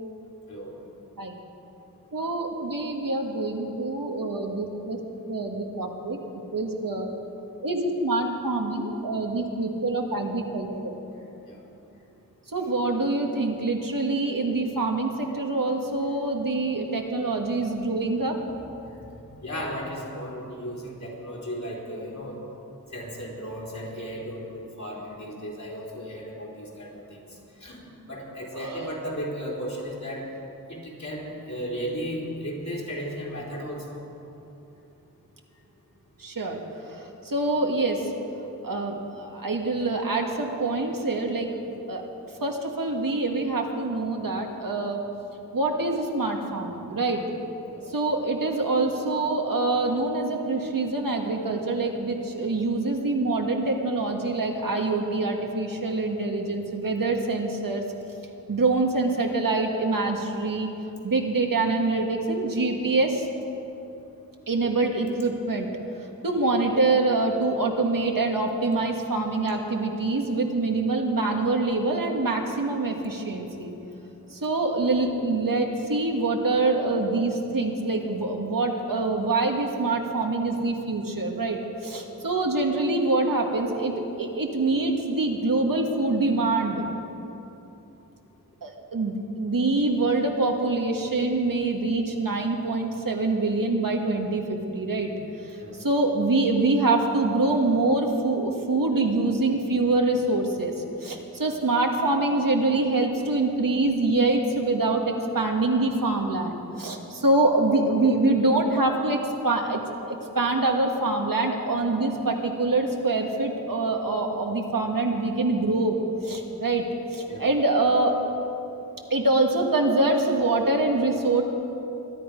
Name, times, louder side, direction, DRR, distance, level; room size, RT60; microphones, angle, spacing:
voice 1, 2.1-5.0 5.3-6.2 6.5-7.1 7.6-10.9 12.5-18.4 28.5-28.9 36.2-36.6 36.9-37.0 37.2-38.0 38.6-41.5 41.9-42.0 42.4-45.0 45.5-47.2 47.9-57.8 58.5-60.7 61.0-63.2 64.5-65.7 66.2-73.7 74.3-86.8 88.6-95.1 95.8-100.7 101.0-109.8 110.1-116.0 116.2-116.8 117.1-118.2 119.1-121.4, right 2 dB, 70° right, 2 dB, 1.7 m, -25 dB
voice 2, 19.4-22.4 22.9-27.2 27.6-30.3 30.7-34.0 47.7-47.9 95.6-95.8 117.3-117.5, equal, 50° left, -4 dB, 4.1 m, -35 dB
23.0 x 10.5 x 5.2 m, 2.9 s
wide cardioid pair, 65°, 35 cm